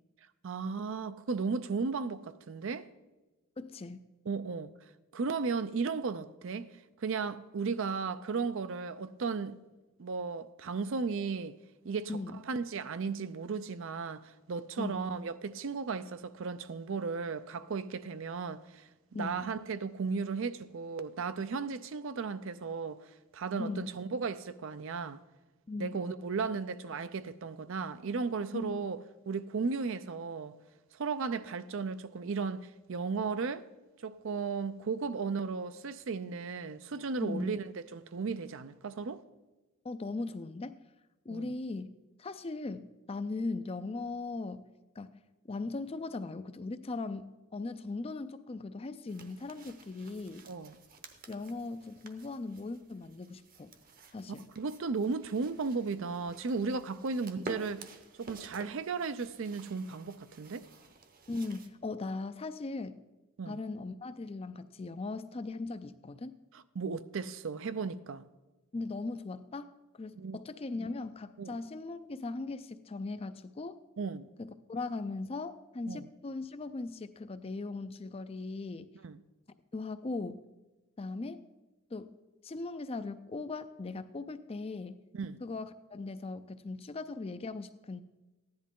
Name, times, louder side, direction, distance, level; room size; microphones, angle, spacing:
voice 1, 0.4-2.9 4.3-4.7 5.1-6.7 7.0-9.6 10.0-11.6 11.8-12.1 12.5-18.9 19.2-25.2 25.8-29.0 29.3-30.5 30.9-33.7 34.0-37.6 37.9-39.2 41.3-41.5 50.5-50.7 54.6-57.9 58.2-60.7 63.4-63.6 66.5-68.2 70.2-70.4 71.4-71.6 74.0-74.3 75.9-76.1 79.0-79.2 85.1-85.4, right 4 dB, 60° right, 0.5 m, -35 dB
voice 2, 3.6-4.1 12.1-12.4 14.8-15.1 19.1-19.5 23.6-23.9 25.7-26.0 28.5-28.9 37.2-37.5 39.8-40.8 41.3-41.9 42.2-44.7 45.0-45.2 45.5-50.5 51.3-53.7 54.1-54.5 61.3-63.0 63.5-66.3 68.7-69.7 70.0-73.8 74.4-78.9 79.7-80.4 81.0-81.4 81.9-82.1 82.4-85.0 85.4-88.0, left 3 dB, 25° left, 0.4 m, -39 dB
sound 1, 49.1-61.7, right 3 dB, 40° right, 0.9 m, -51 dB
15.0 x 10.5 x 3.7 m
head